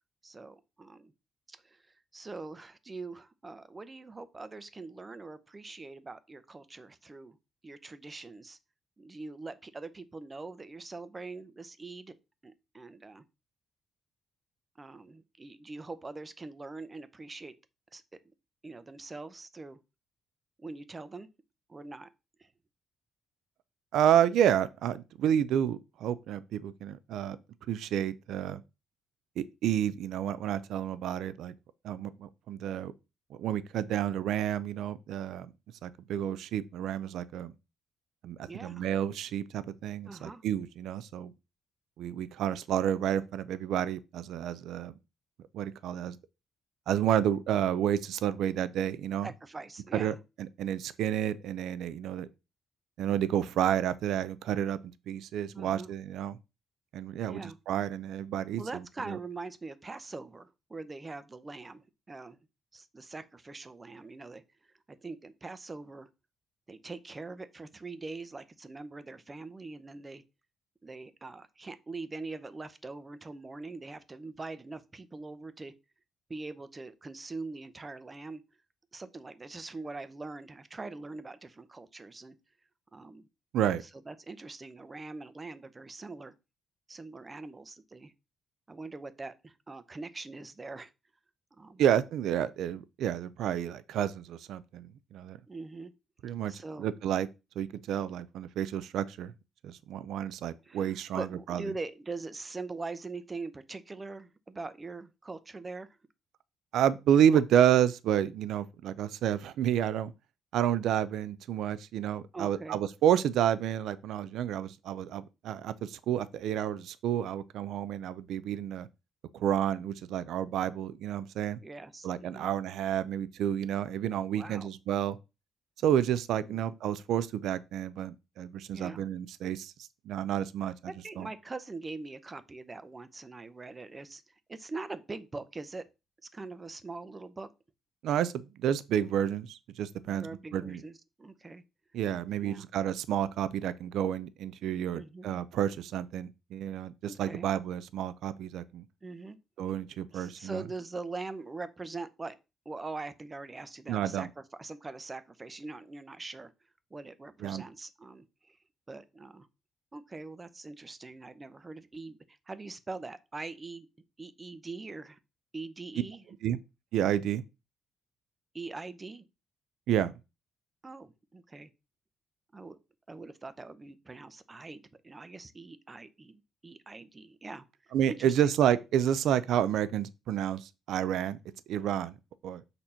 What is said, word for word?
So, um, so do you, uh, what do you hope others can learn or appreciate about your culture through your traditions? Do you let pe other people know that you're celebrating this Eid? A and, uh, um, y do you hope others can learn and appreciate s eh, you know, themselves through when you tell them or not? Uh, yeah, I really do hope that people can uh, appreciate the E Eid, you know, when when I tell them about it, like, um, w w from the when we cut down the ram, you know, the it's like a big old sheep. The ram is like a, um, I think a Yeah. male sheep type of thing. It's like Uh-huh. huge, you know, so we we kinda slaughter it right in front of everybody as a as a what do you call it? As as one of the, uh, ways to celebrate that day, you know? Sacrifice, We cut yeah. it and and then skin it, and then they, you know, that you know, they go fry it after that, and cut it up into pieces, wash Uh-huh. it, you know? And yeah, we Yeah. just fry it and then everybody Well, eats it that's kinda together. reminds me of Passover, where they have the lamb, um, s the sacrificial lamb, you know, they I think at Passover, they take care of it for three days like it's a member of their family, and then they they, uh, can't leave any of it left over until morning. They have to invite enough people over to be able to consume the entire lamb, something like that, just from what I've learned. I've tried to learn about different cultures, and, um, Right. so that's interesting. A ram and a lamb, they're very similar similar animals that they I wonder what that, uh, connection is there. Um, Yeah, I think they're they're yeah, they're probably like cousins or something, you know, they're mhm. pretty much So, look alike, so you could tell, like, from the facial structure. Just one one is, like, way but stronger w do probably. they does it symbolize anything in particular about your culture there? I believe Or it does, but, you know, like I said, for me, I don't I don't dive in too much, you know? I was I okay. was forced to dive in, like, when I was younger, I was I was I w a after school, after eight hours of school, I would come home and I would be reading the the Quran, which is like our Bible, you know what I'm saying? For, Yes, like, an mhm. hour and a half, maybe two, you know, even on weekends Wow. as well. So, it's just like, you know, I was forced to back then, but ever since I've Yeah. been in the States, it's no, not as much, I I just think don't. my cousin gave me a copy of that once, and I read it. It's it's not a big book, is it? It's kind of a small little book? No, it's a there's big versions, it just depends There are what big version you. versions. Okay. Yeah, maybe you Yeah. just got a small copy that can go in into your, Mhm. uh, purse or something, you know, just like the Okay. Bible, there's small copies that can Mhm. go into your purse, you So know? does the lamb represent like well, oh, I think I already asked you No, that, a I don't. sacrifice, some kind of sacrifice. You know, you're not sure what it Yeah, um, represents. Um, but uh, okay, well, that's interesting. I'd never heard of E. How do you spell that? I E E E D or E D E? E I D. Yeah, I D. E I D? Yeah. Oh, okay. I would I would have thought that would be pronounced Ide, but you know, I guess E I E E I D. Yeah, I mean, it's interesting. just like it's just like how Americans pronounce Iran, it's Iran, or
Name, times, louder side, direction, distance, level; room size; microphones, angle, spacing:
voice 1, 0.2-1.1 1.5-7.4 7.6-8.6 9.0-12.1 12.4-13.2 14.8-17.5 17.9-18.0 18.6-19.8 20.6-21.3 21.7-22.1 22.4-22.5 38.5-38.9 40.1-40.4 49.2-50.2 55.5-55.9 57.3-57.6 58.6-62.4 62.7-64.4 64.9-66.1 66.7-70.2 70.8-75.7 76.3-78.4 78.9-82.4 82.9-83.3 83.8-86.3 86.9-88.1 88.7-90.9 91.6-91.8 95.5-95.9 96.5-96.9 100.6-106.0 107.3-107.4 112.3-112.8 121.6-122.5 124.3-124.7 126.3-126.6 128.7-129.0 130.6-135.8 136.3-137.5 140.1-141.6 142.4-142.7 144.9-145.3 147.1-147.5 149.0-149.4 150.1-152.4 152.6-156.5 156.9-158.6 158.9-159.5 159.9-163.9 164.2-165.2 165.5-166.2 168.5-169.3 170.8-171.7 172.5-172.8 173.1-178.5, right 3 dB, 25° right, 0.7 m, -43 dB
voice 2, 23.9-27.4 27.7-28.6 29.4-31.5 31.8-32.9 33.4-35.5 35.8-37.5 38.2-41.3 42.0-44.9 45.5-46.2 46.9-49.3 49.9-52.3 53.0-54.8 55.1-56.4 56.9-58.6 59.1-59.2 83.5-83.8 91.8-95.4 96.2-96.5 96.8-97.3 97.6-99.3 99.6-101.6 106.7-110.1 110.5-118.9 119.3-121.6 122.0-125.2 125.8-130.7 131.2-131.3 138.0-138.3 138.6-140.3 140.5-140.8 141.9-148.8 149.6-150.6 153.9-154.3 157.4-157.6 166.4-166.6 166.9-167.4 169.9-170.1 177.9-181.4 181.7-182.1 182.4-182.6, right 10 dB, 80° right, 0.4 m, -30 dB
6.6 x 2.9 x 5.6 m
cardioid pair, 90°, 0 cm